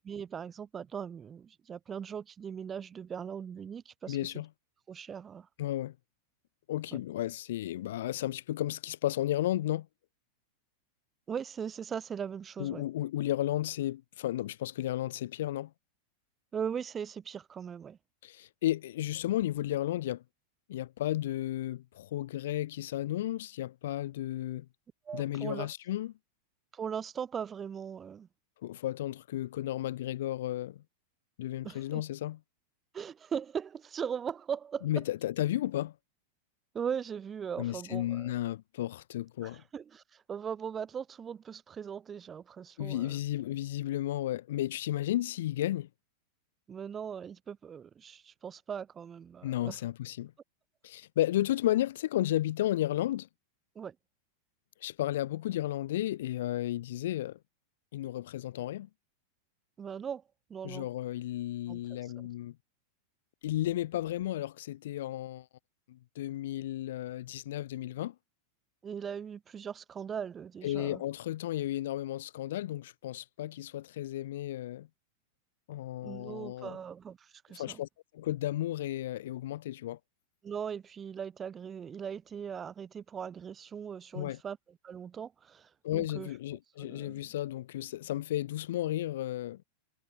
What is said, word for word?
Mais par exemple, maintenant, heu, il y a plein de gens qui déménagent de Berlin ou de Munich parce Bien que c'est sûr. trop cher, heu Ouais, ouais. OK, ouais. ouais, c'est bah, c'est un petit peu comme ce qui se passe en Irlande, non? Oui, c'est c'est ça, c'est la même Ou chose, ouais. ou ou ou l'Irlande, c'est enfin, non, je pense que l'Irlande, c'est pire, non? Heu, oui, c'est c'est pire quand même, ouais. Et et justement, au niveau de l'Irlande, il y a il y a pas de progrès qui s'annonce? Il y a pas de Non, pour l'in d'amélioration? pour l'instant, pas vraiment, heu Faut faut attendre que Conor McGregor, heu, devienne président, c'est ça? Sûrement. Mais tu as tu as tu as vu ou pas? Ouais, j'ai vu, heu, Non, mais enfin c'est bon, heu, n'importe quoi. enfin bon, maintenant tout le monde peut se présenter, j'ai l'impression, Vi heu, visi visiblement, ouais. Mais tu t'imagines s'il gagne? maintenant, heu, ils peuvent, heu, je je pense pas quand même, heu, Non, c'est impossible. Bah, de toute manière, tu sais, quand j'habitais en Irlande, ouais. je parlais à beaucoup d'Irlandais et heu, ils disaient, heu: «Ils nous représentent en rien». Bah non, non, non, Genre, heu, non, ils personne. l'aiment ils l'aimaient pas vraiment alors que c'était en deux mille dix-neuf-deux mille vingt Il a eu plusieurs scandales, heu, et déjà. entre-temps, il y a eu énormément de scandales, donc je pense pas qu'il soit très aimé, heu, Non, en pas pas plus que enfin, je ça. pense pas que sa cote d'amour ait, heu, ait augmenté, tu vois? Non et puis il a été agré il a été arrêté pour agression, heu, sur une Ouais, femme il y a pas longtemps, ouais, donc j'ai heu, je vu j'ai pense, j'ai j'ai heu vu ça, donc heu, ça ça me fait doucement rire, heu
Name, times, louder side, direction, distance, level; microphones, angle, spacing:
voice 1, 0.1-4.3 4.9-5.5 6.9-7.0 11.3-12.9 16.5-18.0 25.1-25.7 26.7-28.3 31.6-32.0 32.9-35.0 36.7-38.3 39.4-43.2 46.7-49.8 53.8-53.9 59.8-60.2 60.5-60.9 61.7-61.8 68.8-71.0 76.0-77.8 80.4-84.6 84.8-86.3 86.8-87.2, right 7 dB, 20° right, 5.5 m, -39 dB
voice 2, 4.1-4.5 5.6-5.9 6.7-9.9 12.6-15.7 18.2-20.2 20.7-24.7 25.1-26.1 28.6-30.8 31.4-32.4 34.8-35.9 37.6-39.6 42.8-45.9 49.4-50.3 50.8-53.3 54.8-57.4 57.9-58.9 60.6-62.6 63.4-65.5 65.9-68.1 70.6-74.9 75.7-76.8 77.5-77.9 78.1-80.0 84.1-84.4 85.8-89.6, left 14 dB, 55° left, 4.2 m, -33 dB
figure-of-eight pair, 90°, 0 cm